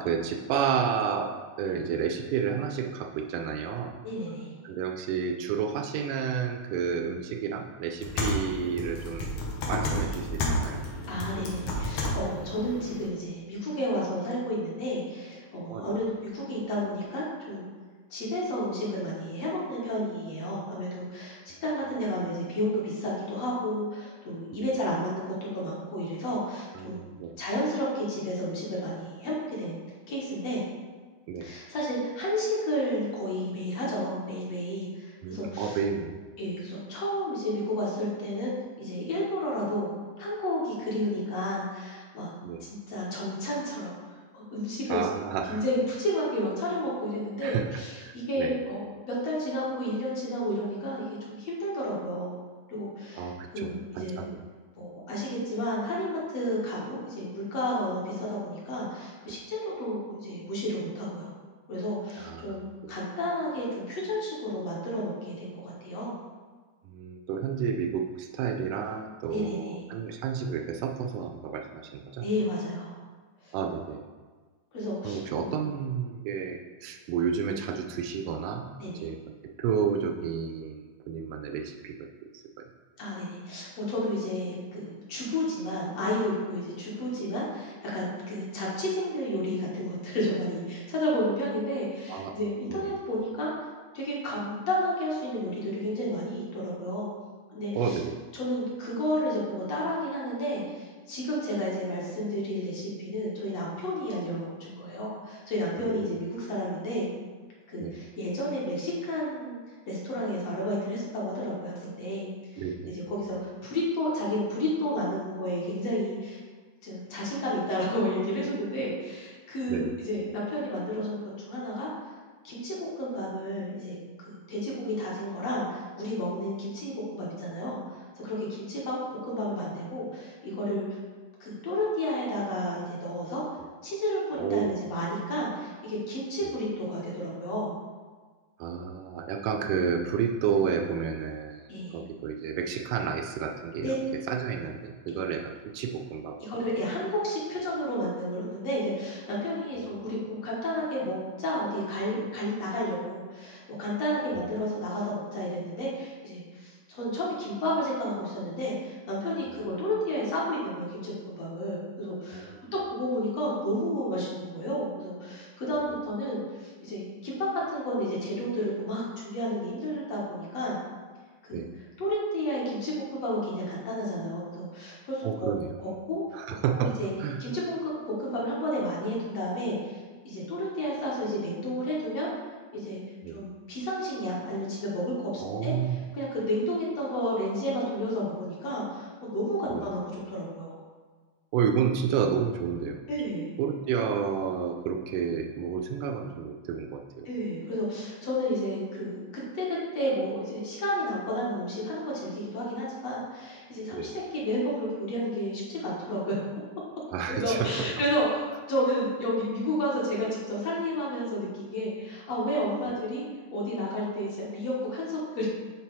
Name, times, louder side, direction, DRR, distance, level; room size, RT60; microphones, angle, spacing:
voice 1, 0.0-1.3 1.6-3.9 4.6-9.3 9.7-10.9 15.7-16.0 24.6-24.7 26.8-27.3 31.3-31.5 35.2-36.2 42.4-42.6 44.9-45.6 47.4-47.7 48.0-48.5 53.2-54.3 62.2-62.5 62.8-62.9 66.9-72.3 73.5-74.0 75.0-78.7 79.0-79.2 79.6-82.1 82.3-82.4 92.1-92.3 92.7-92.9 97.7-98.2 105.8-106.1 107.8-107.9 112.6-113.0 119.7-119.9 134.4-134.7 138.6-144.0 144.3-146.6 149.8-149.9 162.3-162.6 171.5-171.7 175.2-176.0 176.3-176.9 177.2-177.4 183.2-183.4 185.4-186.0 189.7-189.9 191.5-193.0 193.6-197.3 203.9-204.1 207.1-207.9, right 7 dB, 90° right, 4 dB, 2.2 m, -31 dB
voice 2, 4.0-4.5 11.0-17.7 18.1-27.0 27.4-29.8 30.1-30.6 31.4-35.8 36.4-39.9 40.2-42.3 42.9-43.9 44.3-45.0 45.5-54.2 54.8-61.3 61.7-66.1 69.3-69.8 72.2-73.0 73.4-73.5 74.7-75.5 78.8-79.0 83.0-93.5 93.9-97.1 97.5-98.0 98.3-107.1 107.7-109.6 109.9-116.4 116.8-121.9 122.4-131.0 131.4-133.5 133.8-137.7 141.7-142.0 143.8-143.9 146.4-170.8 171.4-171.6 172.0-175.5 175.8-176.2 176.7-177.1 177.4-182.3 182.7-183.0 183.3-185.8 186.1-190.8 193.1-193.5 197.3-206.3 207.3-215.5, equal, 60° left, -5 dB, 2.3 m, -31 dB
sound 1, 8.0-13.1, left 1 dB, 75° left, 2.4 m, -31 dB
9.2 x 3.3 x 4.7 m, 1.4 s
omnidirectional pair, 3.6 m